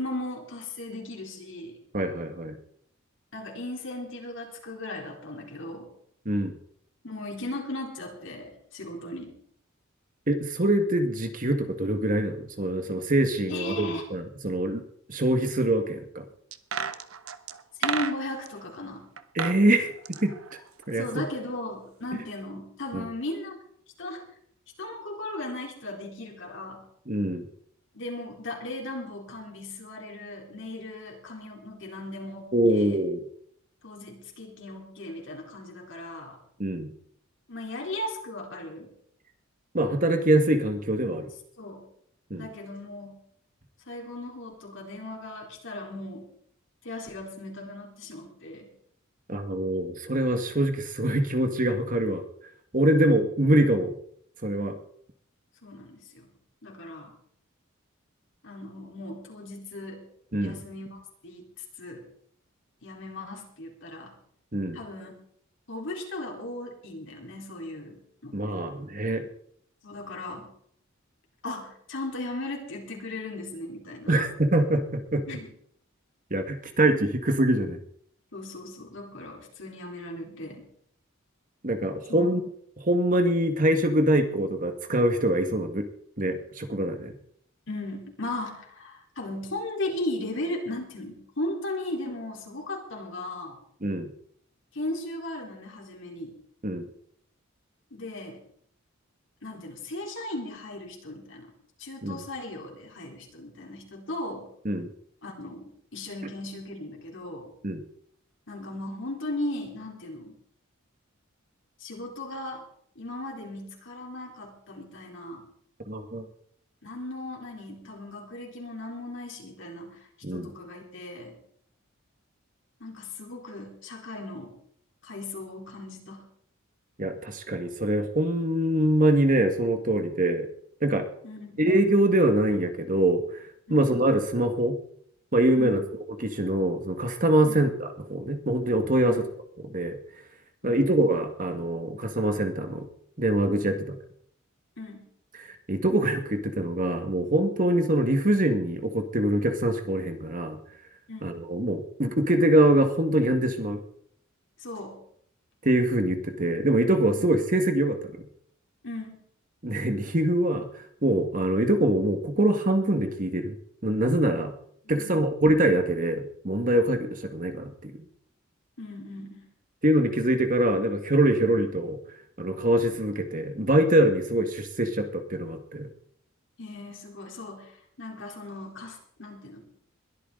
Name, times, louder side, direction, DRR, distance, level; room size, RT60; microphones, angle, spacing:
voice 1, 0.0-1.8 3.3-5.9 7.0-9.3 13.5-14.0 17.8-19.0 21.0-23.6 24.0-24.2 24.8-26.9 27.9-33.0 33.8-36.4 37.5-38.9 41.6-41.9 42.3-43.2 43.9-46.3 46.8-48.7 52.9-53.1 55.6-56.3 56.6-57.1 58.4-60.1 60.4-61.5 61.8-62.0 62.8-64.1 64.7-65.2 65.7-68.6 69.8-70.5 71.4-74.3 75.3-75.5 78.3-80.6 82.1-82.3 87.7-93.6 94.7-96.3 97.9-98.4 99.4-101.5 101.8-104.5 105.2-107.5 108.5-110.3 111.8-112.6 113.0-115.4 116.8-121.4 122.8-124.5 125.0-126.3 131.2-131.6 133.7-133.8 135.5-135.8 137.4-137.6 139.0-139.2 140.6-140.9 143.7-143.9 144.8-145.0 151.1-151.4 154.6-155.0 157.1-157.3 158.8-159.2 164.8-165.1 168.8-169.5 176.6-179.7, left 1 dB, 60° left, 0 dB, 4.2 m, -37 dB
voice 2, 1.9-2.6 6.3-6.5 10.3-14.8 15.1-16.2 19.4-20.3 20.9-21.2 22.9-23.1 27.1-27.5 32.5-33.2 36.6-36.9 39.7-41.3 42.3-42.5 49.3-52.2 52.7-54.0 54.4-54.8 60.3-60.5 64.5-64.8 68.3-69.3 74.1-75.3 76.3-77.8 81.6-82.4 82.8-85.9 86.2-87.2 93.8-94.1 96.6-96.8 102.0-102.2 104.7-104.9 107.6-107.8 115.9-116.3 120.2-120.5 127.0-130.5 130.8-131.1 131.6-133.4 133.7-134.8 135.3-135.8 136.2-139.2 139.7-140.0 140.6-142.9 143.2-143.9 145.4-150.6 151.2-153.8 155.6-158.2 159.6-160.7 161.0-163.6 163.8-164.5 164.9-167.9 169.8-172.0 172.4-175.9, right 1 dB, 40° right, 6 dB, 1.9 m, -24 dB
sound 1, 16.5-18.5 19.2-19.6 19.9-21.3 21.5-21.6, right 6 dB, 80° right, 1.0 m, -32 dB
22.0 x 13.5 x 4.0 m, 0.65 s
head